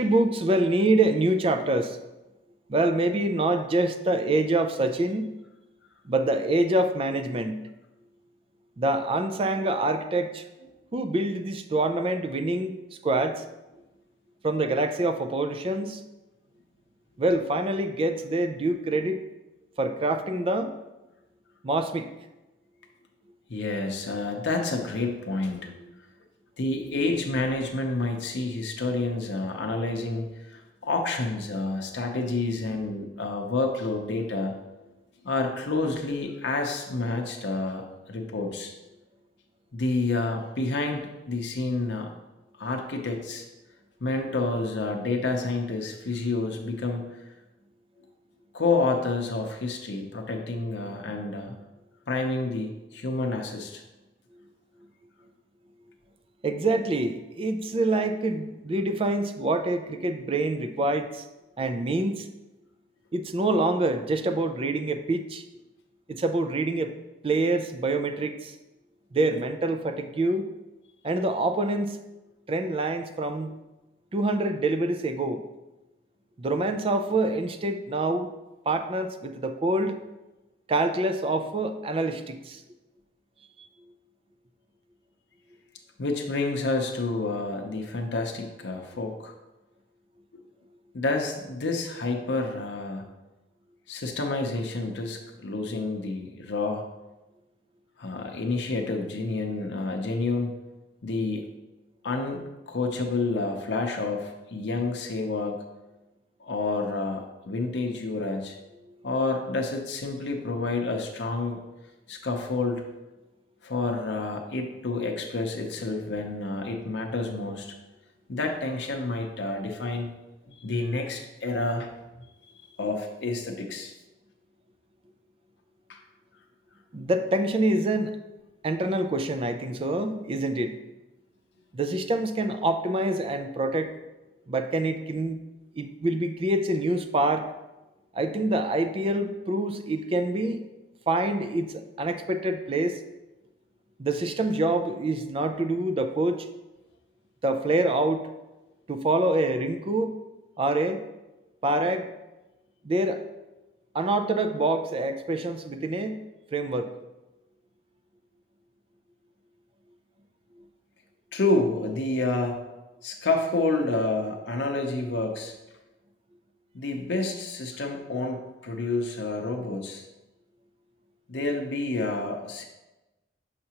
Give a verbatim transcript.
Books will need new chapters. Well, maybe not just the age of Sachin, but the age of management. The unsung architects who built these tournament winning squads from the galaxy of oppositions, well, finally gets their due credit for crafting the Mosmic. Yes, uh, that's a great point. The age management might see historians uh, analyzing auctions, uh, strategies, and uh, workload data are closely as matched uh, reports. The uh, behind the scene uh, architects, mentors, uh, data scientists, physios become co-authors of history, protecting uh, and uh, priming the human assist. Exactly. It's like it redefines what a cricket brain requires and means. It's no longer just about reading a pitch, it's about reading a player's biometrics, their mental fatigue, and the opponent's trend lines from two hundred deliveries ago. The romance of uh, instinct now partners with the cold calculus of uh, analytics. Which brings us to uh, the fantastic uh, folk. Does this hyper uh, systemization risk losing the raw uh, initiative, genuine, uh, genuine the uncoachable uh, flash of young Sehwag or uh, vintage Yuvraj, or does it simply provide a strong scaffold for uh, it to express itself when uh, it matters most? That tension might uh, define the next era of aesthetics. That tension is an internal question, I think so, isn't it? The systems can optimize and protect, but can it can it will be creates a new spark. I think the I P L proves it can be find its unexpected place. The system job is not to do the coach, the flare out to follow a Rinku or a Parag. Their unorthodox box expressions within a framework. True, the uh, scaffold uh, analogy works. The best system won't produce uh, robots. They'll be uh,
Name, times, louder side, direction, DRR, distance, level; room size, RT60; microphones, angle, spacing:
voice 1, 0.0-2.0 2.7-5.3 6.1-7.6 8.8-10.4 10.9-12.7 13.0-13.4 14.4-16.0 17.2-19.2 19.8-20.7 21.6-22.1 56.4-61.3 61.6-62.3 63.1-65.4 66.1-66.9 67.2-68.5 69.1-70.4 71.0-72.0 72.5-73.5 74.1-75.4 76.4-78.3 78.7-80.0 80.7-82.6 83.6-83.7 126.9-128.2 128.6-130.8 131.7-133.9 134.5-135.4 135.8-137.5 138.1-140.6 141.1-143.0 144.0-146.5 147.4-148.3 148.9-150.1 150.6-151.0 151.6-152.1 152.8-153.2 153.9-156.2 156.5-156.9, right 2 dB, 30° right, 9 dB, 0.4 m, -26 dB
voice 2, 23.5-25.9 26.6-34.5 35.2-38.8 39.7-42.1 42.6-43.4 44.0-47.2 48.5-51.5 52.1-53.8 86.0-89.3 90.3-90.4 90.9-93.1 93.9-96.9 98.0-100.6 101.0-101.5 102.0-102.4 102.7-105.6 106.4-108.6 109.0-111.6 112.1-112.8 113.6-117.7 118.3-120.1 120.5-121.9 122.8-123.9 125.9-126.0 161.3-162.6 163.0-165.5 166.7-170.1 171.3-172.7, left 3 dB, 75° left, 2 dB, 0.6 m, -29 dB
6.5 x 5.8 x 2.9 m, 1.0 s
head